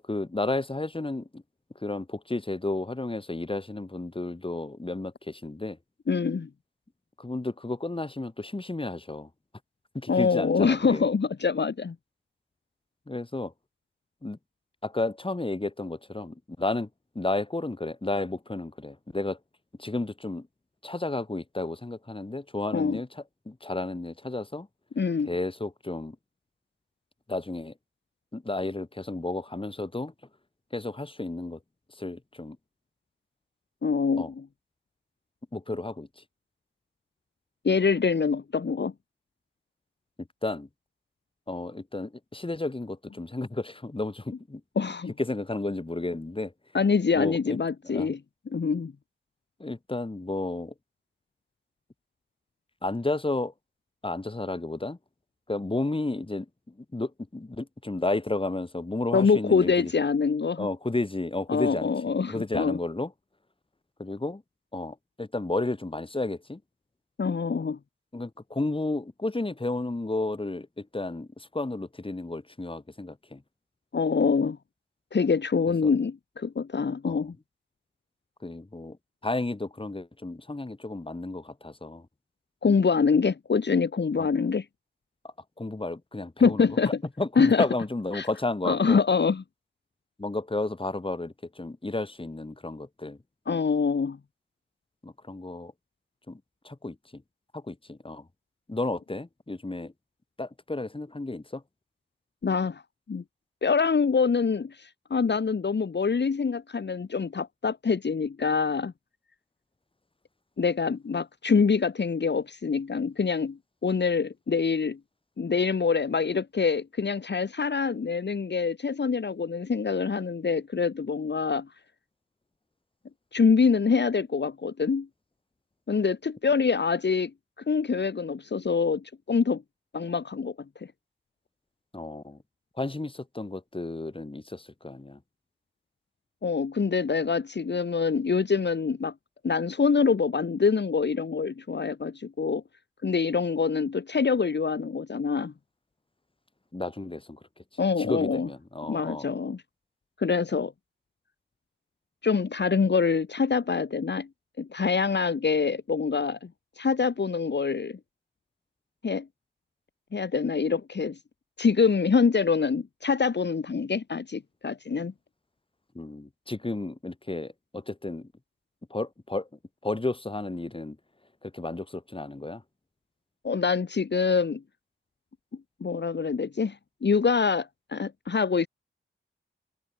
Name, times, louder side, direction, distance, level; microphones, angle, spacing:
voice 1, 0.0-1.4 1.7-5.8 7.2-9.3 9.9-11.1 13.1-13.5 14.2-14.4 14.8-16.9 17.1-19.4 19.8-20.5 20.8-24.7 25.2-26.2 27.3-27.7 28.3-30.1 30.7-31.6 31.9-32.6 34.2-34.3 35.5-36.2 40.2-40.7 41.5-44.6 45.2-46.5 47.1-47.6 47.8-48.1 49.6-50.7 52.8-53.5 54.0-55.0 55.5-59.9 60.6-61.9 62.3-63.1 64.0-64.4 64.7-66.6 68.1-73.4 75.8-75.9 77.0-77.3 78.4-79.0 79.2-82.1 84.2-84.3 85.2-86.7 87.2-89.0 90.2-93.2 95.0-95.7 96.3-97.2 97.5-98.3 98.7-99.9 100.4-101.6 131.9-132.4 132.8-135.2 146.7-147.4 148.0-149.3 165.9-168.3 168.9-171.0 171.4-172.6, left 2 dB, 25° left, 3.2 m, -32 dB
voice 2, 6.1-6.5 10.1-11.9 22.7-23.0 25.0-25.3 33.8-34.4 37.6-38.9 44.7-45.1 46.7-48.2 48.5-48.9 59.1-60.7 61.5-62.8 67.2-67.8 73.9-74.6 75.1-77.3 82.6-84.6 86.4-87.0 87.4-87.6 88.1-88.3 88.6-89.4 93.5-94.2 102.4-102.8 103.1-103.2 103.6-108.9 110.6-115.0 115.4-121.7 123.3-125.1 125.9-127.3 127.7-129.6 129.9-130.5 136.4-139.1 139.4-142.6 143.0-145.5 147.8-148.5 148.9-149.6 150.2-150.7 152.2-154.3 154.6-156.5 156.8-158.0 159.0-159.3 160.1-161.2 161.6-165.1 173.4-174.6 175.8-178.7, left 5 dB, 60° left, 1.4 m, -25 dB
wide cardioid pair, 75°, 21 cm